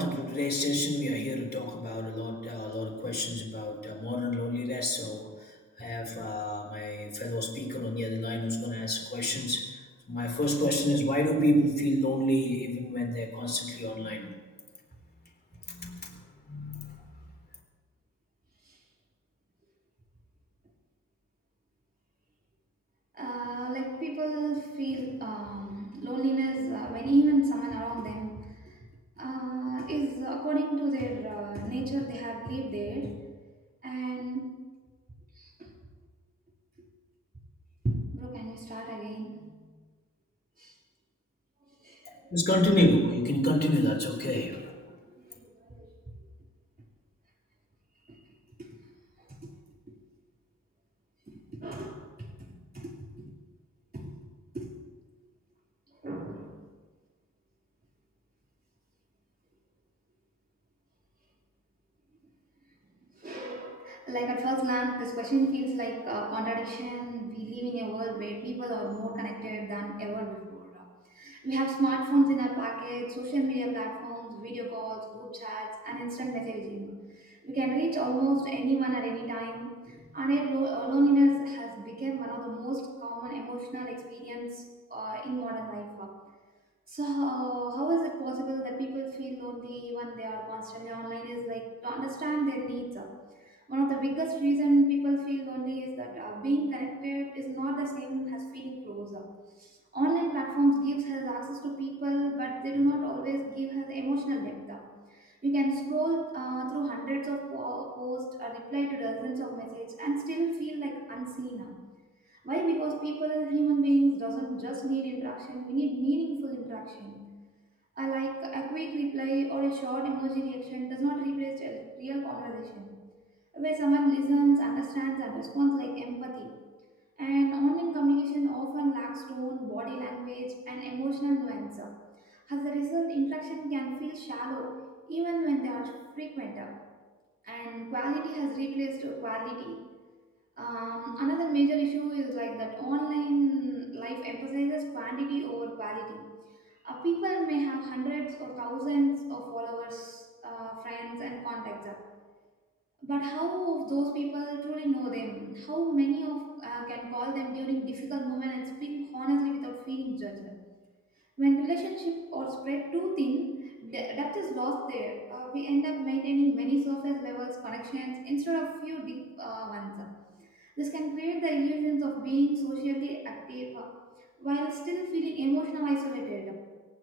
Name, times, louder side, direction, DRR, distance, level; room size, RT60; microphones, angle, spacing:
voice 1, 0.0-9.7 10.1-14.3 15.7-16.9 42.1-44.9, left 1 dB, 30° left, 0 dB, 4.1 m, -29 dB
voice 2, 23.1-28.8 29.2-33.2 33.8-34.6 35.4-35.7 36.8-36.9 37.8-39.6 40.6-40.7 41.8-42.4 45.2-45.9 48.6-48.7 49.4-49.5 51.3-52.1 52.7-52.9 53.2-53.3 53.9-54.1 54.5-54.7 56.0-56.6 63.1-70.9 71.1-84.6 84.9-86.2 86.9-93.2 93.5-99.3 99.6-111.8 112.3-117.3 118.0-123.0 123.5-126.6 127.2-132.0 132.3-134.8 135.1-136.8 137.4-139.9 140.6-146.3 146.8-152.1 153.0-160.5 161.4-170.1 170.5-174.0 174.4-176.5, right 2 dB, 30° right, -3 dB, 4.5 m, -31 dB
25.0 x 18.0 x 3.2 m, 1.4 s
wide cardioid pair, 105°, 32 cm